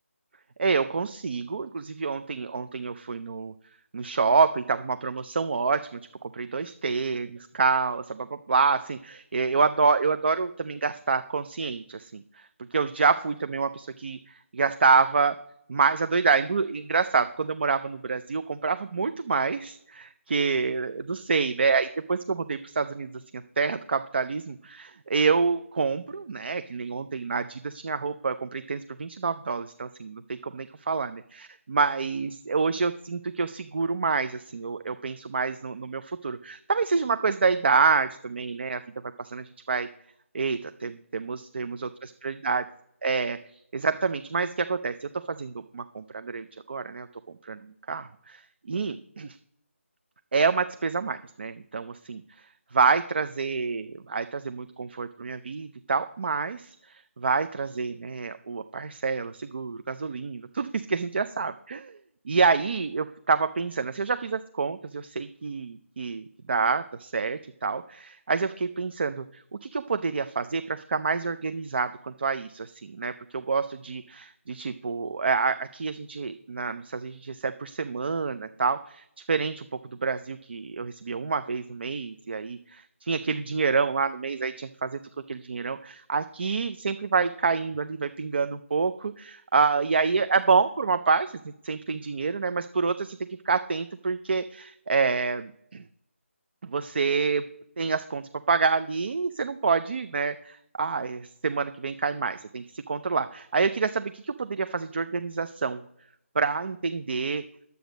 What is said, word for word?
É, eu consigo, inclusive ontem ontem eu fui no no shopping, estava uma promoção ótima, tipo, eu comprei dois tênis, calça, blá-blá-blá, assim, eh, eu adoro eu adoro também gastar consciente, assim, porque eu já fui também uma pessoa que gastava mais adoidado. Engu engraçado, quando eu morava no Brasil, eu comprava muito mais, que não sei, né, aí depois que eu mudei para os Estados Unidos, assim, a terra do capitalismo, eu compro, né, que nem ontem na Adidas tinha roupa, eu comprei tênis por vinte e nove dólares, então assim, não tem como nem que eu falar, né. Mas hoje eu sinto que eu seguro mais, assim, eu eu penso mais no no meu futuro. Talvez seja uma coisa da idade também, né, a vida vai passando, a gente vai: "Eita, tem temos temos outras prioridades". É, exatamente. Mas o que acontece, eu tô fazendo uma compra grande agora, né, eu tô comprando um carro, e é uma despesa a mais, né, então assim, vai trazer vai trazer muito conforto para minha vida e tal, mas vai trazer, né, o a parcela, seguro, gasolina, tudo isso que a gente já sabe. E aí eu estava pensando, assim, eu já fiz as contas, eu sei que que dá, dá certo e tal, mas eu fiquei pensando, o que que eu poderia fazer para ficar mais organizado quanto a isso, assim, né, porque eu gosto de de tipo, a a aqui a gente na nos Estados Unidos a gente recebe por semana e tal, diferente um pouco do Brasil que eu recebia uma vez no mês, e aí tinha aquele dinheirão lá no mês, aí tinha que fazer tudo com aquele dinheirão. Aqui sempre vai caindo ali, vai pingando um pouco, ah, e aí é bom por uma parte, você sempre tem dinheiro, né, mas por outra você tem que ficar atento porque, eh, você tem as contas para pagar ali e você não pode, né, "Ai, semana que vem cai mais", você tem que se controlar. Aí eu queria saber o que que eu poderia fazer de organização para entender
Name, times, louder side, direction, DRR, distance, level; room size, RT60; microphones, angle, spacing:
voice 1, 0.6-3.5 3.9-6.0 6.3-15.4 15.7-38.8 39.2-39.9 40.3-41.9 42.2-42.6 43.0-47.1 47.4-48.4 48.7-49.4 50.3-52.2 52.7-62.0 62.2-79.6 80.0-85.0 85.3-95.8 96.6-97.4 97.8-105.8 106.3-107.4, right 4 dB, 50° right, 10 dB, 0.5 m, -27 dB
10.0 x 8.1 x 5.1 m, 0.74 s
figure-of-eight pair, 165°, 7 cm